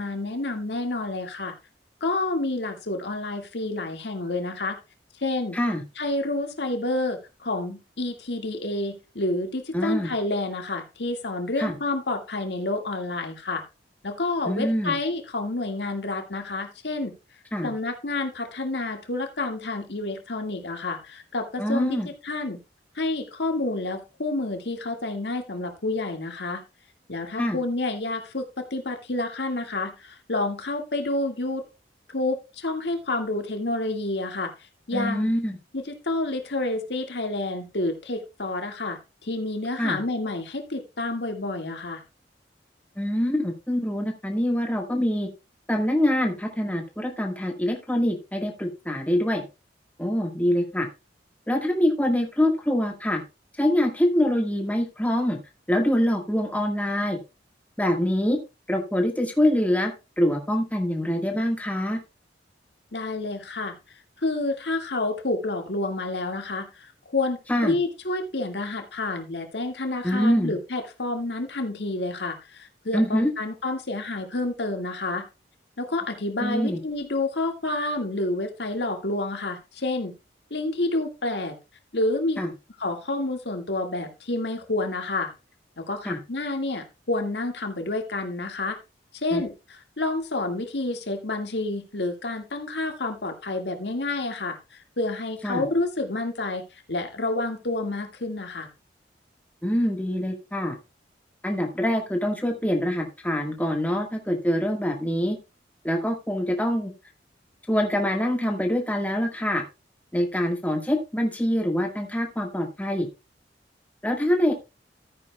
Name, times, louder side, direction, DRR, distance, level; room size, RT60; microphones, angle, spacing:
voice 1, 0.0-1.5 2.0-4.8 5.2-5.6 6.0-13.6 14.0-17.1 17.6-22.6 22.9-26.6 27.1-31.6 32.1-34.5 34.9-35.3 35.7-42.0 62.9-63.7 64.2-75.3 75.8-80.1 80.5-81.5 81.9-82.4 82.8-85.3 85.8-88.8 89.1-98.7, left 2 dB, 70° left, 4 dB, 1.8 m, -29 dB
voice 2, 9.7-10.1 11.6-11.7 14.4-14.9 17.5-17.7 21.6-22.1 27.4-27.6 34.9-35.6 39.8-40.0 43.0-45.3 45.7-49.4 50.0-50.9 51.5-53.2 53.6-55.4 55.7-57.2 57.8-58.4 58.7-62.0 67.5-67.7 70.0-70.5 72.9-73.3 76.4-76.8 82.4-82.5 86.0-86.2 89.3-89.4 95.4-95.6 99.6-100.7 101.4-105.4 105.8-106.9 107.7-109.6 110.1-113.1 114.0-114.5, equal, 10° left, 2 dB, 1.5 m, -24 dB
13.5 x 9.8 x 2.2 m, 0.27 s
head